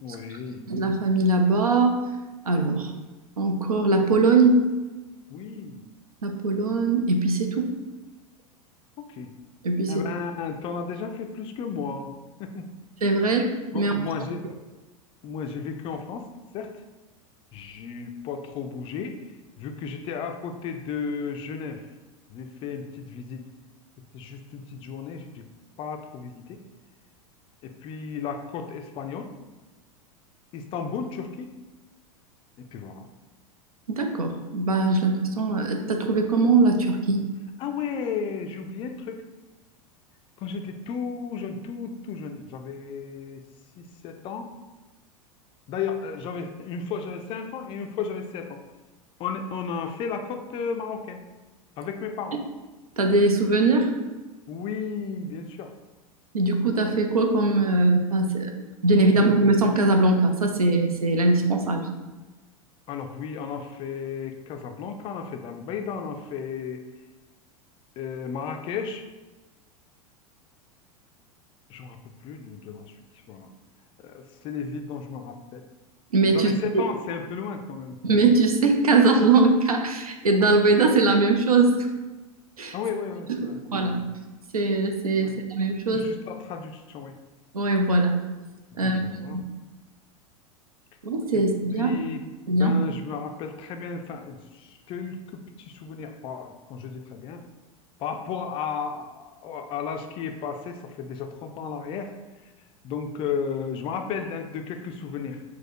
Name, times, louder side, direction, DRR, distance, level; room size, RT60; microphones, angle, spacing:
voice 1, 0.0-0.6 5.3-5.8 9.0-9.3 9.9-12.1 12.4-12.7 13.7-14.4 15.2-16.3 16.5-16.7 17.5-19.2 19.6-21.9 22.3-23.5 24.1-25.5 25.8-26.6 27.6-29.3 30.5-31.5 32.6-33.1 37.6-39.2 40.4-43.4 43.8-44.5 45.7-48.6 49.2-51.2 51.8-52.4 54.5-55.7 58.6-58.7 59.1-59.2 62.9-66.8 68.0-69.1 71.7-72.0 72.2-73.5 74.0-75.7 76.3-78.0 82.7-84.0 85.2-85.4 85.9-87.1 88.7-89.4 91.7-97.4 98.0-102.1 102.4-102.5 102.8-105.4, left 6 dB, 30° left, 5 dB, 0.3 m, -34 dB
voice 2, 0.7-2.0 2.5-2.9 3.4-4.6 6.2-7.7 9.6-10.1 13.0-13.5 13.7-13.9 33.9-37.2 53.0-53.9 56.3-58.5 58.8-61.9 76.1-76.5 78.0-81.7 82.6-82.7 83.4-84.0 84.5-86.1 87.5-88.2 88.8-89.0 89.3-89.4 91.0-92.0 92.5-92.8, right 3 dB, 80° right, 5 dB, 0.5 m, -21 dB
4.2 x 2.1 x 4.3 m, 1.2 s
figure-of-eight pair, 85°, 19 cm